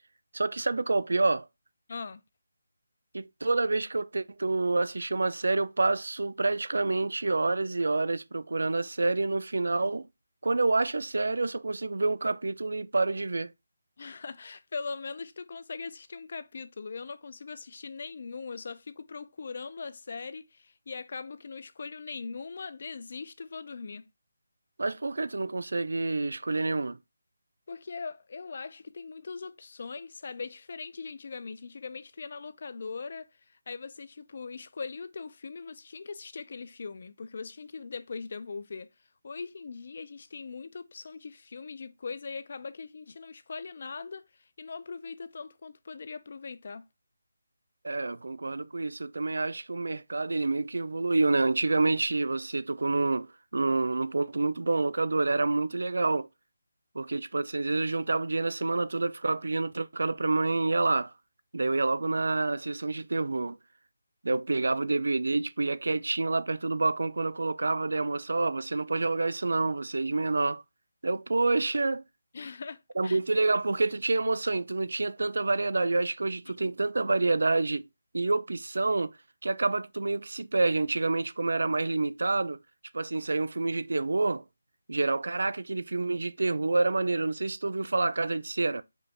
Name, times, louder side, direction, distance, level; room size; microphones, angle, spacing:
voice 1, 0.3-1.5 3.1-10.1 10.4-13.5 24.8-27.0 47.8-56.3 57.0-61.1 61.5-63.6 64.2-70.6 71.0-72.0 73.0-77.9 78.1-79.1 79.4-82.6 82.9-84.4 84.9-88.8, right 3 dB, 75° right, 0.3 m, -28 dB
voice 2, 1.9-2.2 14.0-24.1 27.7-38.9 39.2-46.8 72.3-73.2, left 4 dB, 40° left, 0.3 m, -40 dB
5.1 x 2.3 x 3.2 m
figure-of-eight pair, 175°, 0 cm